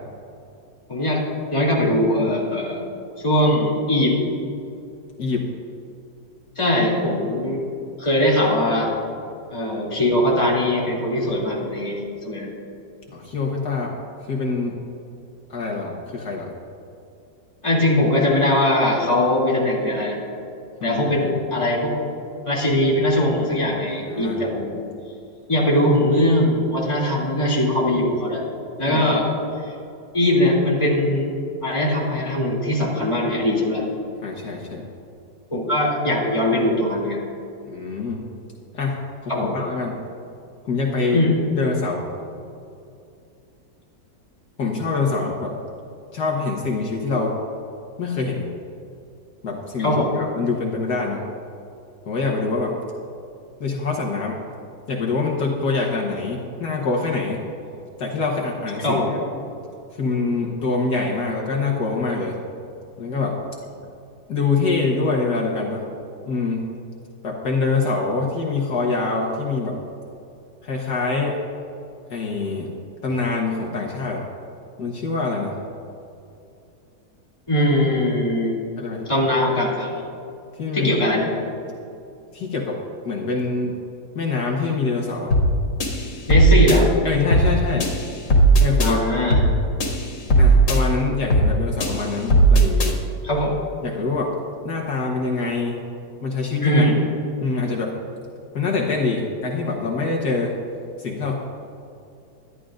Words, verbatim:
ผมอยากย้อนกลับไปดูเออเออช่วงอียิปต์อียิปต์ใช่ผมเคยได้ข่าวว่าเอ่อคลีโอพัตรานี่เป็นคนที่สวยมากในสมัยนั้นคิโอพัตราคือเป็นอะไรเหรอคือใครเหรออันจริงผมก็จะไม่ได้ว่าเขามีตำแหน่งเป็นอะไรแต่เขาเป็นอะไรพวกราชินีเป็นราชวงศ์สักอย่างในอียิปต์แต่ผมอยากไปดูเรื่องวัฒนธรรมแล้วก็ชีวิตความเป็นอยู่ของเขาด้วยแล้วก็อียิปต์เนี่ยมันเป็นอารยธรรมอารยธรรมที่สำคัญมากในอดีตใช่ไหมล่ะอ่าใช่ใช่ผมก็อยากย้อนไปดูตรงนั้นเหมือนกันอืมอ่ะผมบอกบ้างแล้วกันผมอยากไปไดโนเสาร์ผมชอบไดโนเสาร์แบบชอบเห็นสิ่งมีชีวิตที่เราไม่เคยเห็นแบบสิ่งมีชีวิตแบบมันดูเป็นไปไม่ได้นะผมก็อยากไปดูว่าแบบโดยเฉพาะสัตว์น้ำอยากไปดูว่ามันตัวตัวใหญ่ขนาดไหนน่ากลัวแค่ไหนจากที่เราเคยอ่านหนังสือคือมันตัวมันใหญ่มากแล้วก็น่ากลัวมากเลยแล้วก็แบบดูเท่ด้วยในเวลาเดียวกันแบบอืมแบบเป็นไดโนเสาร์ที่มีคอยาวที่มีแบบคล้ายๆไอ้ตำนานของต่างชาติมันชื่อว่าอะไรนะอืมอะไรไหมตำนานต่างๆที่ที่เกี่ยวกับอะไรที่เกี่ยวกับเหมือนเป็นแม่น้ำที่มีไดโนเสาร์เนสซี่เหรอเออใช่ใช่ใช่ใช่ผมอ่าประมาณนั้นอยากเห็นแบบไดโนเสาร์ประมาณนั้นอะไรอย่างเงี้ยครับผมอยากรู้ว่าแบบหน้าตาเป็นยังไงมันใช้ชีวิตยังไงอืมอาจจะแบบมันน่าตื่นเต้นดีการที่แบบเราไม่ได้เจอสิ่งที่เรา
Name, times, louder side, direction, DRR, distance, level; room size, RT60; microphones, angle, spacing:
voice 1, 0.9-1.2 1.5-2.8 3.2-4.2 6.6-7.6 8.0-8.9 9.5-12.0 12.2-12.5 17.6-20.2 20.8-21.9 22.4-24.8 25.5-28.4 28.8-29.3 29.6-29.7 30.1-31.2 31.6-33.9 35.5-37.2 39.3-39.6 41.1-41.4 47.0-47.2 49.8-50.1 58.8-59.1 77.5-78.6 79.1-79.9 80.7-81.3 86.3-86.9 88.8-89.4 93.2-93.6 96.6-97.0, left 1 dB, 15° left, -4 dB, 2.8 m, -20 dB
voice 2, 13.1-13.9 14.2-14.8 15.5-16.5 20.8-21.3 24.1-24.4 28.9-29.0 34.2-34.8 37.7-38.2 38.7-40.0 40.7-41.2 41.5-42.1 44.6-45.6 46.1-47.4 48.0-48.5 49.4-51.3 52.1-52.7 53.6-54.4 54.9-57.4 58.0-59.0 59.9-62.4 63.0-63.4 64.3-65.8 66.3-66.7 67.2-69.8 70.6-71.4 72.1-72.7 73.0-74.2 74.8-75.5 78.8-79.0 80.6-81.0 82.3-82.8 83.0-83.8 84.1-85.3 87.0-87.9 88.6-89.0 90.4-93.0 93.8-94.3 94.6-95.8 96.2-96.9 97.4-97.9 98.5-100.5 101.0-101.3, left 4 dB, 65° left, -1 dB, 1.8 m, -25 dB
sound 1, 85.3-85.5 85.8-86.8 87.3-87.5 87.8-88.9 89.3-89.5 89.8-90.8 91.3-91.5 91.8-92.9, right 2 dB, 85° left, 2.6 m, -16 dB
24.0 x 11.0 x 2.6 m, 2.6 s
omnidirectional pair, 2.0 m